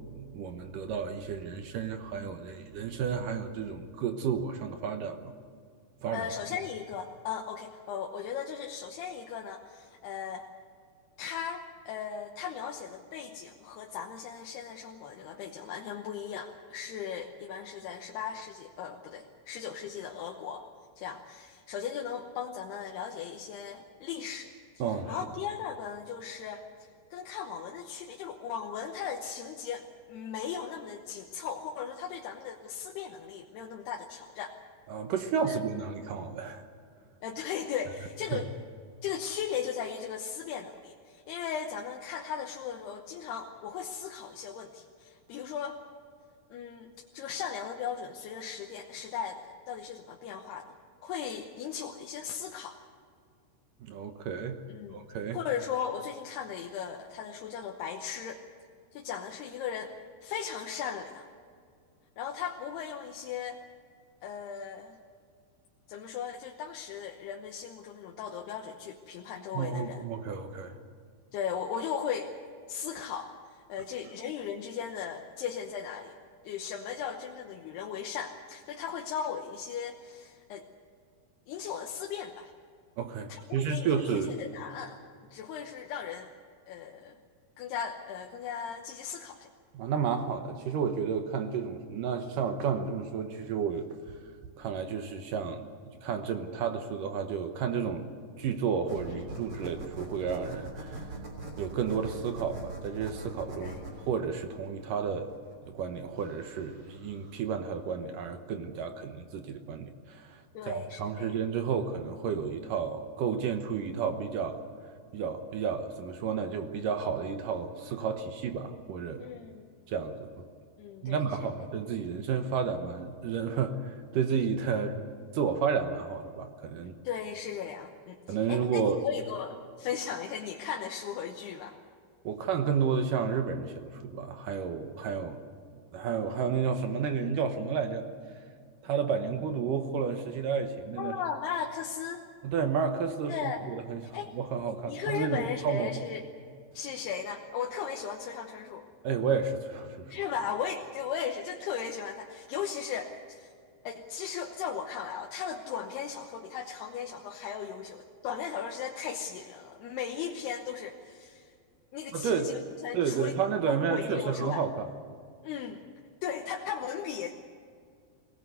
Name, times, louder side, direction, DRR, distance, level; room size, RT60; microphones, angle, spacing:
voice 1, 0.1-5.3 6.0-6.3 24.8-25.2 34.9-36.6 38.3-38.4 53.8-54.6 54.9-55.4 69.5-70.8 83.0-84.4 89.7-93.9 94.6-95.7 96.0-98.1 98.4-101.0 101.6-105.3 105.7-110.4 110.7-114.6 115.1-119.3 119.9-120.4 121.0-125.0 125.3-126.9 128.3-129.0 132.2-135.4 135.9-138.1 138.8-141.1 142.4-144.0 144.3-145.9 149.0-150.1 162.1-162.5 162.9-164.9, right 6 dB, 65° right, 7 dB, 2.4 m, -31 dB
voice 2, 6.1-10.5 11.2-20.6 21.0-24.5 24.9-34.6 35.4-35.6 37.2-38.5 39.0-45.8 46.5-49.4 49.7-50.8 51.0-52.8 54.7-55.0 55.3-58.4 58.9-59.9 60.2-61.3 62.2-63.6 64.2-65.0 65.9-70.0 71.3-72.3 72.7-76.2 76.4-80.7 81.5-82.5 83.3-85.0 85.3-86.3 86.7-87.2 87.6-89.5 99.1-99.2 103.6-103.8 110.5-111.4 119.2-119.7 120.8-121.5 127.0-131.8 141.0-142.3 143.3-143.6 144.1-144.3 144.7-146.3 146.7-148.9 150.1-153.5 153.8-161.5 161.9-163.4 163.7-164.7 165.4-165.8 166.2-167.3, left 8 dB, 80° left, 1 dB, 3.1 m, -37 dB
sound 1, 98.9-107.4, right 2 dB, 30° right, 3.4 m, -43 dB
23.0 x 18.5 x 8.1 m, 2.2 s
omnidirectional pair, 4.7 m